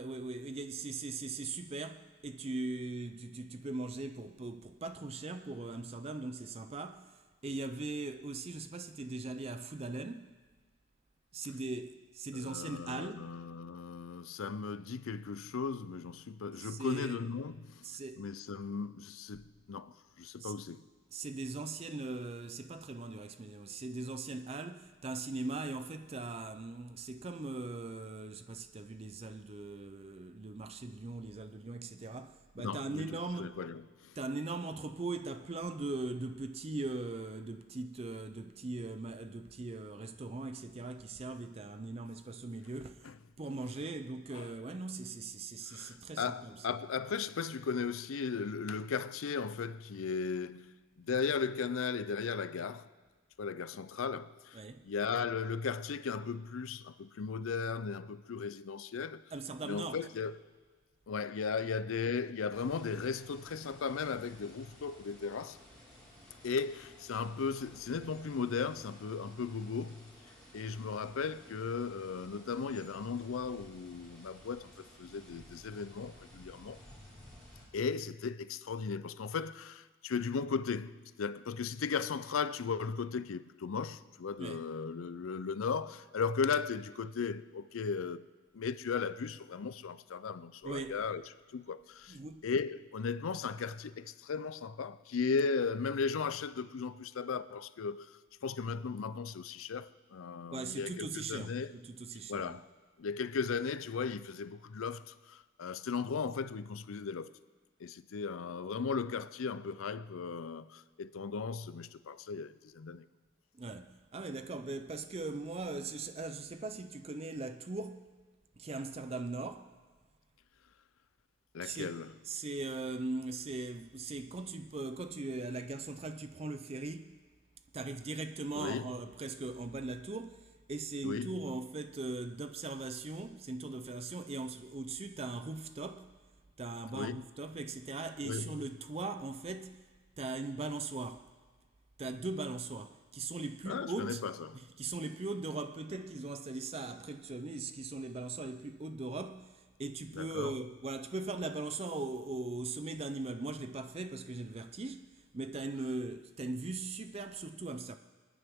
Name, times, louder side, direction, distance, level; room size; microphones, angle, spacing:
voice 1, 0.0-7.1 7.4-10.3 11.3-13.3 16.6-17.2 17.8-18.3 20.4-20.5 21.1-33.6 34.2-43.0 43.4-46.7 54.5-54.8 59.3-60.0 84.4-84.6 90.6-91.0 92.1-92.4 100.5-102.6 113.6-118.1 118.6-119.7 121.6-122.0 122.3-127.2 127.7-136.1 136.6-139.8 140.2-141.3 142.0-144.2 144.5-158.0, right 3 dB, 30° right, 0.4 m, -40 dB
voice 2, 12.3-17.9 18.2-20.8 32.6-34.2 43.0-43.1 44.3-44.5 45.7-52.9 53.4-59.2 59.6-60.4 61.1-65.6 66.4-70.0 70.5-74.7 75.0-76.8 77.7-88.2 88.5-91.2 91.5-101.7 102.3-102.7 103.0-107.3 107.8-113.1 121.5-122.1 128.5-128.9 131.0-131.4 136.9-137.2 138.2-138.5 143.7-144.6 150.1-150.5, left 5 dB, 85° left, 0.5 m, -36 dB
sound 1, 62.5-77.6, left 1 dB, 5° left, 4.9 m, -56 dB
25.5 x 9.8 x 3.6 m
head